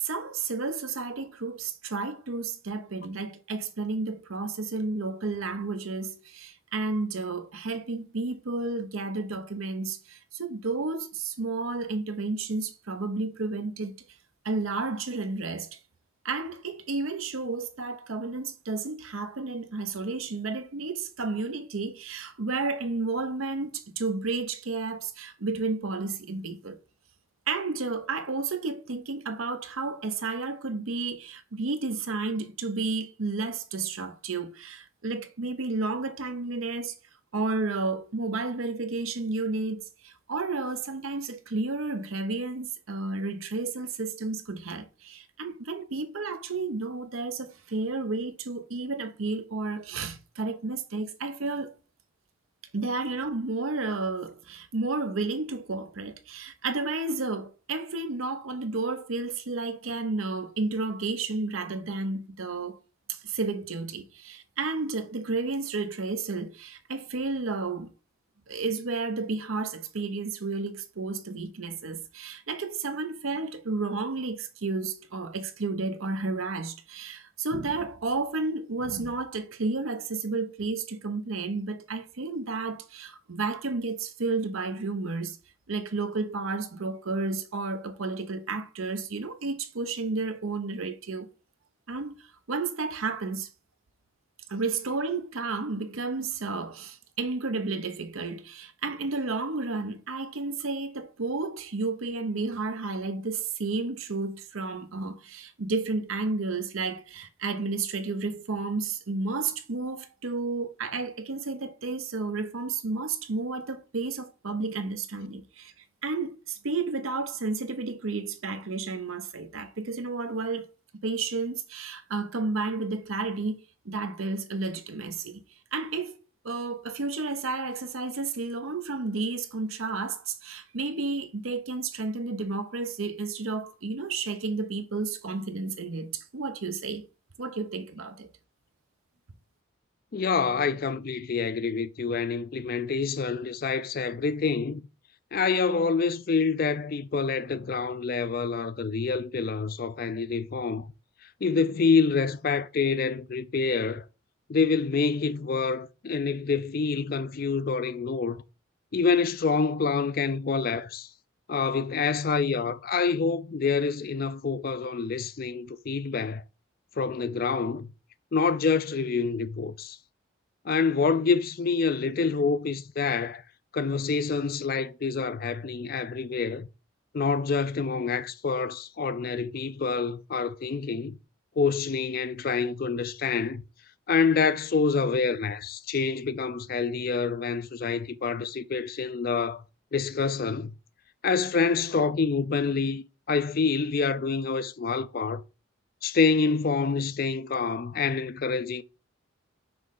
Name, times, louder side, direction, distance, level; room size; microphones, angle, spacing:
voice 1, 0.0-14.0 14.4-15.8 16.2-26.8 27.5-37.0 37.3-51.8 52.7-62.8 63.1-67.9 68.5-85.4 85.7-91.3 91.9-93.5 94.5-115.7 116.0-120.7 121.0-125.4 125.7-126.2 126.4-137.1 137.4-138.3, right 3 dB, 80° right, 0.8 m, -32 dB
voice 2, 140.1-144.8 145.3-150.9 151.4-154.1 154.5-158.4 158.9-161.1 161.5-166.4 167.0-167.9 168.3-170.0 170.6-173.4 173.7-176.7 177.1-181.2 181.6-183.6 184.1-189.6 189.9-190.7 191.2-195.4 196.0-198.8, left 5 dB, 45° left, 0.4 m, -27 dB
6.0 x 3.2 x 5.3 m
head